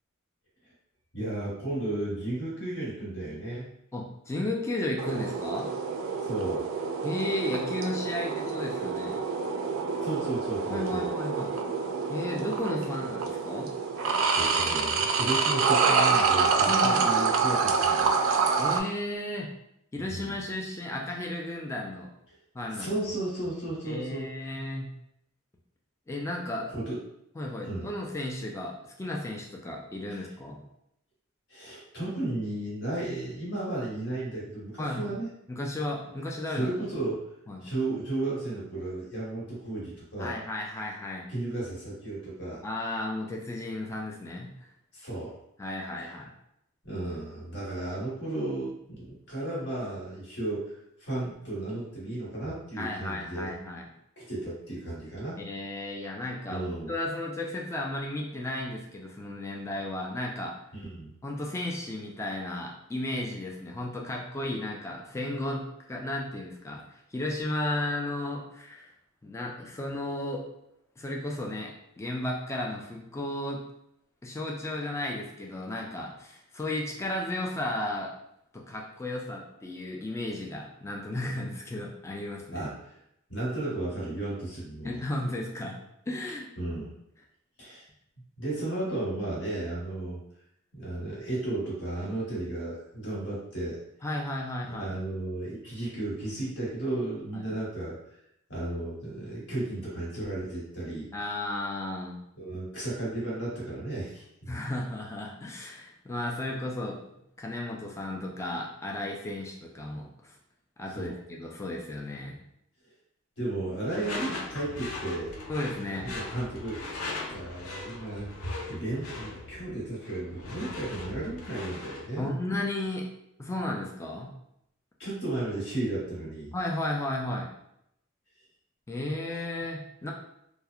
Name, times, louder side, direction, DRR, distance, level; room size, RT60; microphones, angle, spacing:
voice 1, 1.1-3.7 6.2-6.7 10.0-11.1 14.3-18.3 19.9-20.4 22.7-24.3 26.7-27.0 27.6-27.9 30.1-30.2 31.5-35.3 36.5-37.2 37.6-40.4 41.3-42.6 44.9-45.4 46.8-50.7 51.0-53.5 54.2-55.4 56.5-56.9 60.7-61.1 82.5-83.0 83.3-85.0 86.6-86.9 87.6-87.9 88.4-90.2 90.7-93.8 94.7-98.0 98.5-101.1 102.3-104.2 110.9-111.2 113.4-115.3 115.9-122.3 125.0-126.5, right 2 dB, 60° left, -6 dB, 1.1 m, -34 dB
voice 2, 3.9-5.7 7.0-9.2 10.7-11.5 12.1-13.8 16.7-17.1 18.6-19.5 19.9-22.1 22.5-23.0 23.8-24.9 26.1-26.7 27.4-30.6 34.8-35.1 35.5-36.7 37.5-37.7 40.2-41.3 42.6-44.5 45.6-46.3 52.8-53.8 55.4-60.6 61.2-68.9 69.2-70.4 71.0-73.6 74.2-78.1 78.5-82.6 84.8-85.8 86.1-86.5 94.0-95.0 97.3-97.5 101.1-102.2 104.5-107.0 107.4-110.3 110.8-112.4 115.5-116.1 122.2-123.1 123.4-124.3 126.5-127.5 128.9-130.1, left 1 dB, 15° left, -1 dB, 0.3 m, -34 dB
sound 1, 5.0-18.8, right 5 dB, 65° right, 0.3 m, -27 dB
Door / Screech, 113.9-122.1, left 3 dB, 80° left, 0.4 m, -39 dB
2.7 x 2.0 x 2.3 m, 0.77 s
head